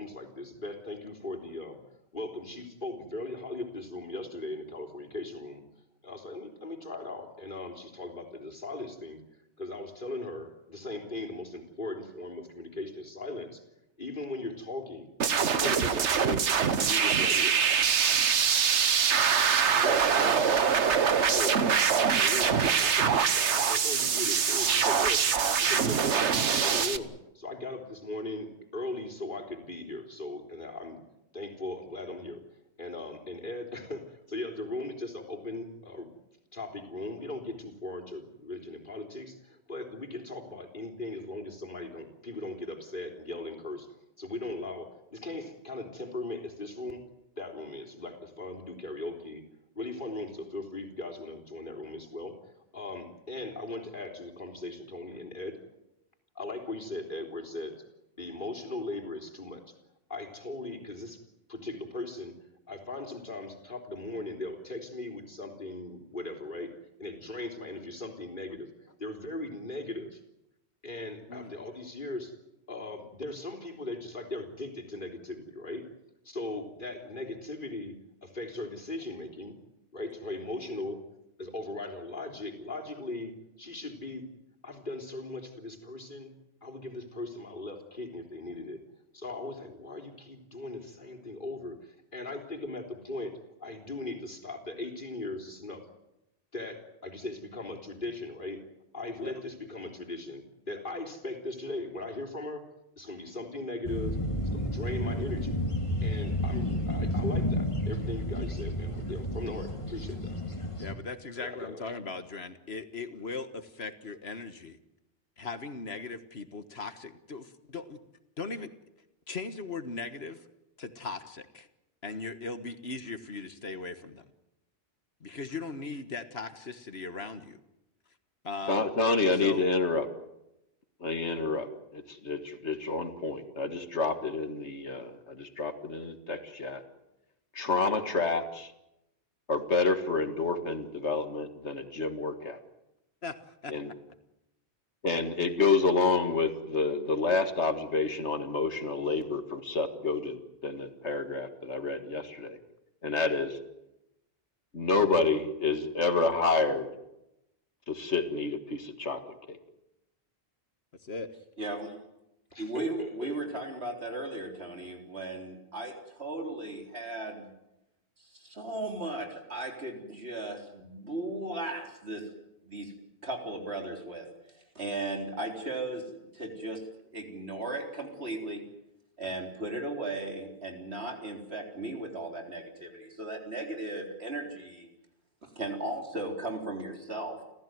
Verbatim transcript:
things like this. Beth, thank you for the uh, welcome. She spoke very highly of this room yesterday in the Californication room. And I was like, let me, let me try it out. And um, she's talking about the, the silence thing, because I was telling her the same thing. The most important form of communication is silence. Even when you're talking, so I got up this morning early so I could be here. So, and I'm thankful. I'm glad I'm here. And um, and Ed, so yeah, the room is just an open uh, topic room. We don't get too far into religion and politics, but we can talk about anything as long as somebody don't, people don't get upset and yell and curse. So we don't allow this kind of temperament as this room, that room is. We like the fun. We do karaoke, really fun room. So feel free if you guys want to join that room as well. Um, and I want to add to the conversation, Tony and Ed. I like what you said, Ed, where it said the emotional labor is too much. I totally, because this particular person, I find sometimes top of the morning, they'll text me with something, whatever, right? And it drains my energy, something negative. They're very negative. And after all these years, um, there's some people that just like, they're addicted to negativity, right? So that negativity affects her decision making, right? Her emotional is overriding her logic. Logically, she should be, I've done so much for this person. I would give this person my left kidney if they needed it. So I was like, why do you keep doing the same thing over? And I think I'm at the point I do need to stop. The eighteen years is enough. That, like you said, it's become a tradition, right? I've let this become a tradition that I expect this today. When I hear from her, it's going to be something negative. It's going to drain my energy. And I'm, I, I like that. Everything you guys said, man, yeah, from the heart. Appreciate that. Yeah, but that's exactly what I'm talking about, Dren. It, it will affect your energy. Having negative people, toxic, don't, don't, don't even change the word negative to toxic, and you're, it'll be easier for you to stay away from them because you don't need that toxicity around you. Um, Tony, I so, need to interrupt. I interrupt. It's it's it's on point. I just dropped it in the uh, I just dropped it in the text chat. Trauma traps are better for endorphin development than a gym workout, and and it goes along with the the last observation on emotional labor from Seth Godin in the paragraph that I read yesterday, and that is nobody is ever hired to sit and eat a piece of chocolate cake. That's it. Yeah, we we were talking about that earlier, Tony, when I totally had so much I could just blast this these couple of brothers with. And I chose to just ignore it completely and put it away and not infect me with all that negativity. So that negative energy can also come from yourself.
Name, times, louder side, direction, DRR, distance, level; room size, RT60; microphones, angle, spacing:
voice 1, 0.0-1.8 2.1-5.6 6.0-9.2 9.6-13.6 14.0-15.1 15.4-16.6 16.8-17.6 19.8-20.5 20.9-21.8 22.2-25.3 25.6-31.0 31.3-32.4 32.8-36.1 36.5-43.9 44.2-47.0 47.4-49.4 49.8-55.6 56.4-57.7 58.2-59.6 60.1-61.2 61.5-62.3 62.7-66.7 67.0-68.7 69.0-70.2 70.8-72.3 72.7-75.9 76.2-79.6 79.9-81.0 81.4-84.3 84.6-86.3 86.6-88.8 89.1-95.9 96.5-98.6 98.9-102.6 103.0-104.2 104.4-105.6 106.0-110.4 111.4-111.8 162.5-163.3, left 2 dB, 50° left, 1 dB, 3.7 m, -39 dB
sound 1, 15.2-27.0, right 7 dB, 85° right, 1.4 m, -24 dB
sound 2, 103.8-110.9, left 1 dB, 25° left, 2.4 m, -31 dB
voice 2, 110.8-114.8 115.4-118.0 118.4-118.7 119.3-120.5 120.8-121.7 122.0-124.3 125.2-127.6 128.4-128.8 129.3-129.7 143.2-143.3 143.6-143.7 161.0-161.3, left 4 dB, 65° left, 10 dB, 1.8 m, -39 dB
voice 3, 128.7-130.1 131.0-136.8 137.5-138.7 139.5-142.6 143.7-143.9 145.0-152.6 153.0-153.6 154.7-156.9 157.9-159.2 159.5-159.6, left 4 dB, 85° left, 8 dB, 2.3 m, -29 dB
voice 4, 161.6-162.0 162.6-167.5 168.2-172.3 172.6-172.9 173.2-176.9 177.1-178.7 179.2-184.9 185.4-187.4, right 2 dB, 70° right, 3 dB, 4.2 m, -36 dB
29.5 x 15.0 x 9.4 m, 0.89 s
omnidirectional pair, 1.1 m